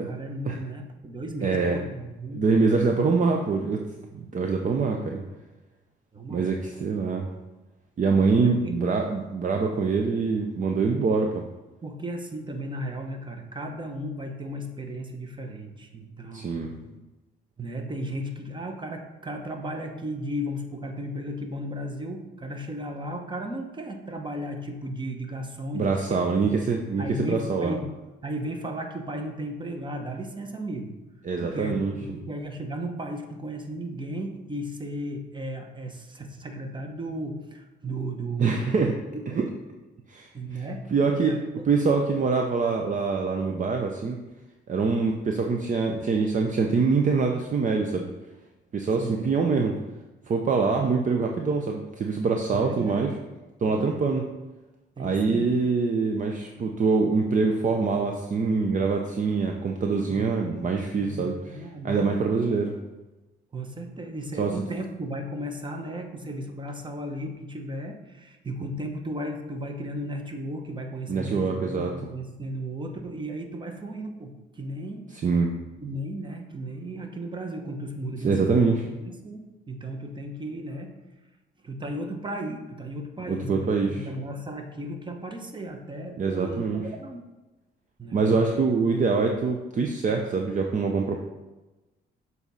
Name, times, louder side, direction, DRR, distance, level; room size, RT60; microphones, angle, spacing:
voice 1, 0.0-2.5 5.1-5.2 6.1-6.5 8.4-8.7 11.2-11.4 11.8-16.9 17.6-26.6 27.0-30.9 31.4-38.8 39.1-39.4 40.3-41.4 49.0-49.2 52.5-53.0 53.6-54.1 55.0-55.5 60.1-62.4 63.5-75.3 75.8-81.0 81.6-87.2 88.0-88.7, right 1 dB, 25° right, 4 dB, 1.1 m, -35 dB
voice 2, 1.4-1.8 2.3-3.8 4.1-5.2 6.3-7.3 8.0-11.4 16.3-16.7 25.7-27.7 31.3-31.9 38.4-39.0 39.3-39.5 40.1-40.3 40.9-44.2 44.7-48.1 48.7-49.8 50.3-53.1 53.6-54.2 55.0-62.7 64.4-64.5 71.1-71.9 75.2-75.5 78.2-78.8 83.3-84.1 86.2-86.8 88.1-91.2, right 4 dB, 40° right, 2 dB, 0.7 m, -24 dB
7.0 x 4.1 x 5.5 m, 1.1 s
cardioid pair, 90°, 20 cm